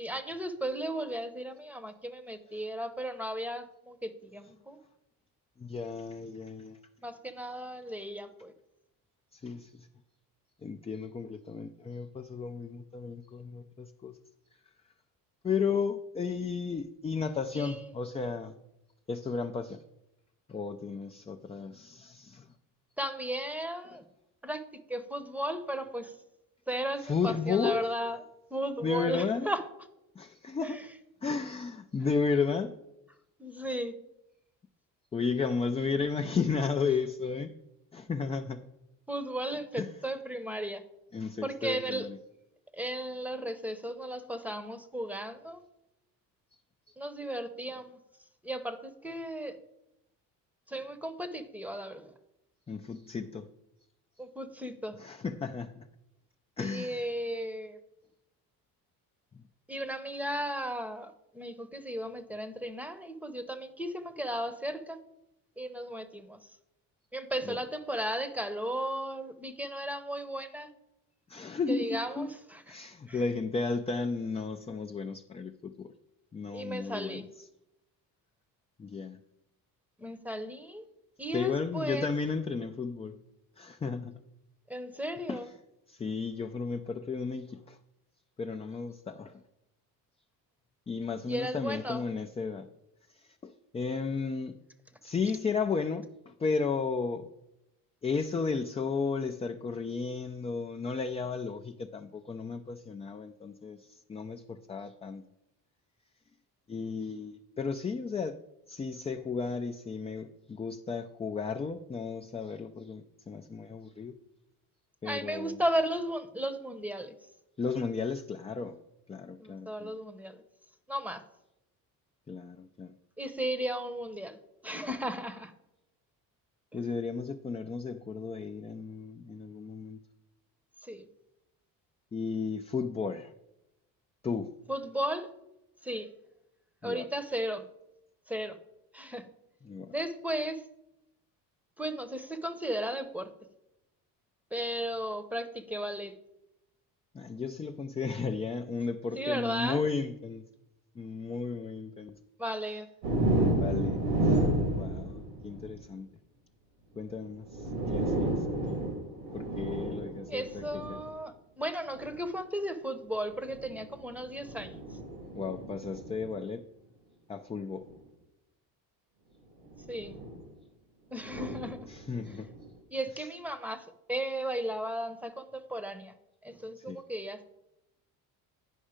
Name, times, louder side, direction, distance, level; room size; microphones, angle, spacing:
voice 1, 0.0-4.8 7.0-8.5 17.5-17.9 23.0-24.0 24.4-24.6 24.9-26.1 26.7-28.2 28.5-29.6 30.6-30.8 33.4-33.9 39.1-40.8 41.4-42.1 42.7-45.6 47.0-48.0 48.4-49.6 50.7-52.1 54.2-55.0 56.6-57.8 59.7-65.0 65.6-66.4 67.1-70.7 71.7-72.7 73.1-73.2 76.5-77.3 80.0-80.8 81.2-82.1 84.7-85.5 91.3-92.0 115.0-117.1 119.4-120.4 120.9-121.2 123.2-124.4 124.6-125.5 126.7-126.9 130.8-131.1 134.7-135.3 135.8-136.1 136.8-137.6 138.3-138.6 138.9-139.3 139.9-140.6 141.8-143.3 144.5-146.1 149.2-149.8 152.4-152.9 160.3-165.0 169.9-170.2 171.1-171.9 172.9-176.1 176.4-177.5, right 1 dB, 5° right, 0.8 m, -35 dB
voice 2, 5.6-6.8 9.3-9.9 10.6-14.2 15.4-18.6 19.1-19.8 20.5-22.5 27.0-27.9 28.8-29.5 30.2-30.8 31.2-32.8 35.1-37.5 37.9-38.7 39.8-39.9 41.1-42.2 52.7-53.5 55.0-55.9 56.6-57.1 59.3-59.4 67.4-67.6 71.3-72.3 72.7-75.9 76.3-77.2 78.8-79.2 81.3-83.2 83.6-84.2 85.3-85.5 85.9-87.8 88.4-89.4 90.9-92.7 93.1-94.6 95.0-97.3 98.0-105.2 106.7-108.4 108.7-114.1 115.0-115.6 117.6-118.8 119.1-119.9 122.3-123.0 126.7-130.0 132.1-133.3 134.2-134.5 136.8-137.1 139.6-139.9 147.1-150.4 151.0-152.2 153.5-154.4 154.8-156.1 157.0-158.8 159.3-161.0 165.3-166.6 167.3-167.9 171.4-171.5 171.9-172.5 176.8-177.0, left 5 dB, 15° left, 0.3 m, -34 dB
sound 1, 153.0-155.7 157.0-157.1 157.5-161.1 161.9-162.2 163.4-166.3 167.8-167.9 169.6-170.4 171.2-172.6, right 1 dB, 85° right, 2.9 m, -31 dB
10.0 x 5.3 x 5.0 m
cardioid pair, 95°, 41 cm